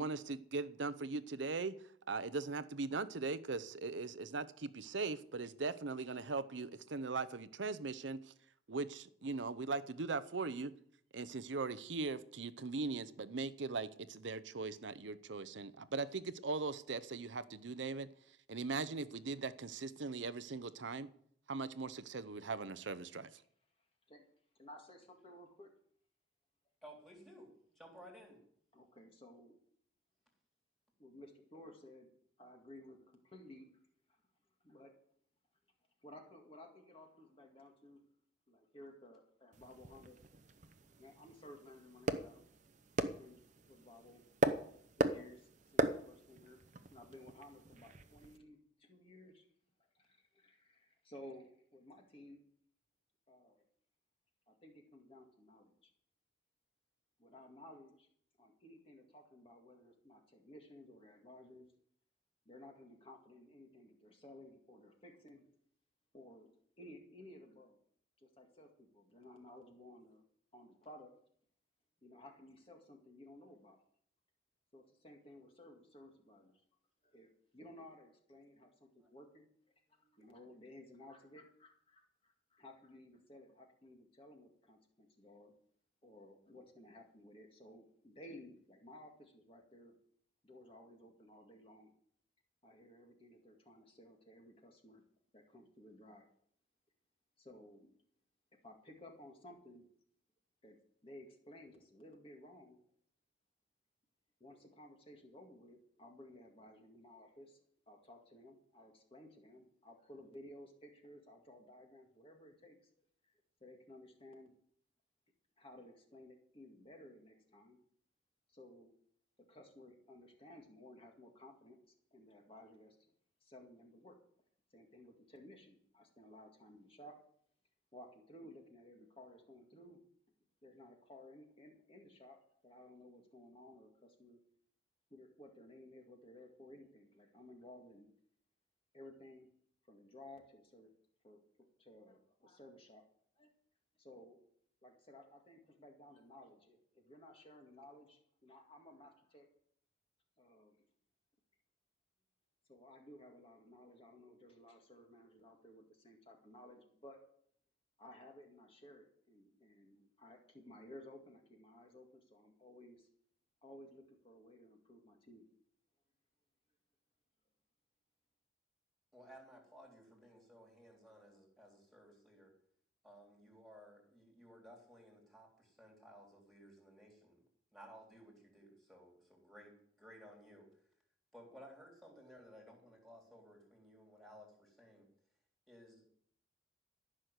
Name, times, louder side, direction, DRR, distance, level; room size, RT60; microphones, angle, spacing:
voice 1, 0.0-1.7 2.1-8.2 8.7-10.7 11.1-18.1 18.5-21.1 21.5-23.3, right 3 dB, 80° right, 14 dB, 0.7 m, -40 dB
voice 2, 24.6-25.7 28.7-29.6 31.0-32.1 32.4-33.7 34.6-34.9 36.0-38.0 38.5-40.2 41.0-42.5 43.0-44.2 45.0-46.6 46.8-49.5 49.9-52.4 53.3-53.6 54.5-55.9 57.2-58.1 58.4-61.7 62.5-65.5 66.1-66.5 66.8-67.8 68.2-70.2 70.5-71.1 72.0-73.8 74.7-76.6 77.0-79.5 80.0-85.5 86.0-89.9 90.4-91.9 92.6-95.0 95.3-96.3 97.4-97.9 98.6-99.9 100.6-102.8 104.4-112.9 113.2-113.3 113.6-114.6 115.6-117.8 118.5-118.9 119.5-123.0 123.4-124.2 124.7-127.2 127.9-130.0 130.6-134.4 135.1-138.1 138.9-139.5 139.9-140.9 141.2-143.0 143.4-143.5 144.0-144.4 144.8-149.5 150.4-150.8 152.7-157.2 158.0-163.1 163.6-165.4, left 1 dB, 30° left, 2 dB, 2.1 m, -57 dB
voice 3, 26.8-28.4 79.0-79.1 79.9-80.1 169.1-172.5 173.0-177.4 177.7-180.7 181.3-185.1 185.7-186.0, equal, ahead, 0 dB, 3.6 m, -58 dB
sound 1, 39.5-48.4, right 2 dB, 40° right, 0.8 m, -40 dB
14.5 x 6.4 x 8.1 m, 0.64 s
head